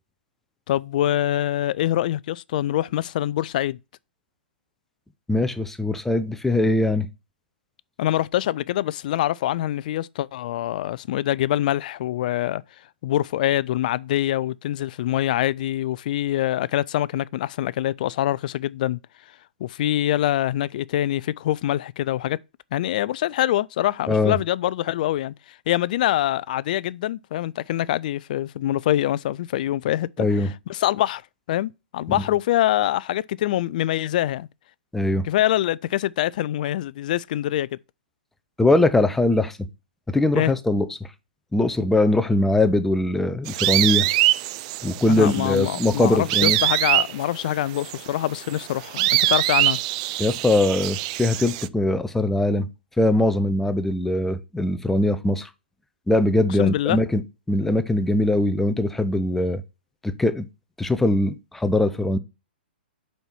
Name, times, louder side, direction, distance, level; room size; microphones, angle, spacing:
voice 1, 0.7-3.8 8.0-12.6 13.0-19.0 19.6-22.4 22.7-25.3 25.7-30.3 30.7-31.2 31.5-34.5 35.2-37.8 40.3-40.5 45.1-49.8 56.6-57.0, left 13 dB, 50° left, 0.3 m, -24 dB
voice 2, 5.3-7.1 24.1-24.4 30.2-30.5 32.1-32.2 34.9-35.3 38.6-39.7 40.1-40.9 41.5-44.1 44.8-46.6 50.2-52.7 53.0-55.5 56.1-57.2 57.5-59.6 60.0-60.5 60.8-62.2, left 2 dB, 5° left, 0.6 m, -21 dB
sound 1, 43.5-51.7, right 16 dB, 40° right, 0.4 m, -24 dB
5.3 x 4.5 x 6.0 m
hypercardioid pair, 120°, 6 cm